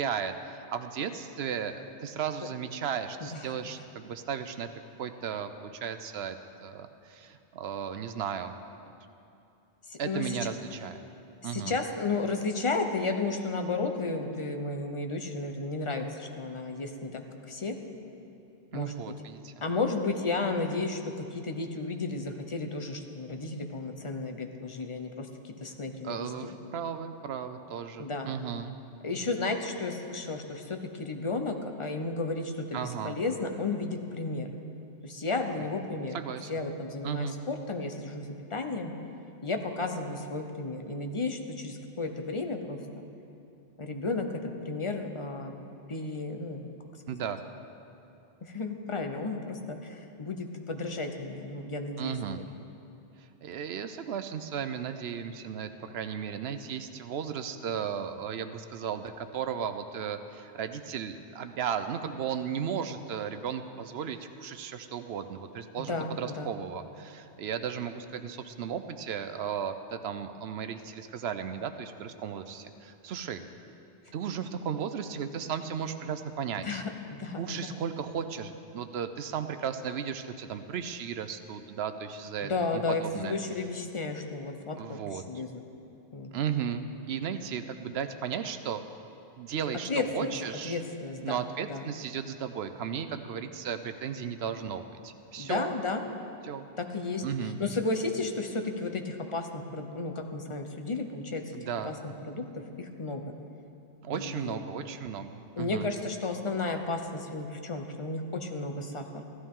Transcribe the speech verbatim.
А в детстве ты сразу замечаешь, ты сделаешь, как бы ставишь на это какой-то, получается, это, э, не знаю, С- это ну, меня сейчас, различает. сейчас, Мгм. ну, различает, и я думаю, что наоборот, и вот и моей, моей дочери, наверное, не нравится, что она ест не так, как все, Ну может вот, быть. видите. А может быть, я надеюсь, что какие-то дети увидели и захотели тоже, чтобы родители полноценный обед ложили, а не просто какие-то снеки на Э, доске. Правы, правы тоже. Да. Мгм. Еще знаете, что я слышала? Что все-таки ребенок, а ему говорить что-то Ага, бесполезно, он видит пример. То есть я для него пример. То есть я согласен. вот там занимаюсь Мгм. спортом, я слежу за питанием, я показываю свой пример. И надеюсь, что через какое-то время просто ребенок этот пример а, пере, ну, как сказать, Да. правильно, он просто будет подражать мне. Ну, я надеюсь на Мгм. это. Э, Я согласен с вами, надеемся на это, по крайней мере. Знаете, есть возраст, э, я бы сказал, до которого вот э, родитель обязан, ну, как бы он не может э, ребенку позволить кушать все, что угодно. Вот, предположим, до Да, да. подросткового. И я даже могу сказать на собственном опыте, э, когда там э, мои родители сказали мне, да, то есть в подростковом возрасте, слушай, ты уже в таком возрасте, когда ты сам себя можешь прекрасно понять. Да, да, Кушай да. сколько хочешь. Вот э, ты сам прекрасно видишь, что у тебя там прыщи растут, да, то есть из-за этого и Да, тому да, я, кстати, подобное. дочери объясняю, что вот сладкого Вот. пищу лезут. Вот. Мгм. И, знаете, как бы дать понять, что делай, что Ответственность, хочешь, ответственность, но да, да. ответственность идет за тобой. Ко мне, как говорится, претензий не должно быть. Все, Да, да, все. так и есть. Но Мгм. согласитесь, что все-таки вот этих опасных, прод- ну, как мы с вами судили, получается, этих Да. опасных продуктов, их много. Очень много, И очень много. мне Мгм. кажется, что основная опасность в них в чем? Что в них очень много сахара.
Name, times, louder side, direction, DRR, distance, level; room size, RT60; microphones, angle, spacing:
voice 1, 0.0-4.7 5.0-8.5 10.0-11.0 11.4-11.8 18.7-19.5 26.0-28.8 32.7-33.2 36.1-36.5 37.0-37.4 47.1-47.4 52.0-52.4 53.2-73.4 74.1-76.8 77.4-83.3 84.8-85.2 86.3-88.8 89.4-90.8 91.2-95.7 96.4-96.7 97.2-97.6 101.5-101.9 104.0-105.9, right 7 dB, 70° right, 9 dB, 0.8 m, -35 dB
voice 2, 3.2-3.6 9.9-10.4 11.4-17.8 18.7-19.0 19.6-26.6 28.0-28.3 29.0-34.5 35.0-36.2 36.5-38.9 39.4-42.8 43.8-45.5 45.9-46.7 48.4-52.4 65.8-66.5 76.6-77.8 82.4-85.5 86.1-86.3 89.9-90.3 90.6-91.4 91.7-91.8 95.4-96.0 96.8-101.6 101.8-103.3 104.1-104.6 105.6-109.2, left 3 dB, 30° left, 5 dB, 0.7 m, -33 dB
15.0 x 13.0 x 3.7 m, 2.7 s
omnidirectional pair, 1.1 m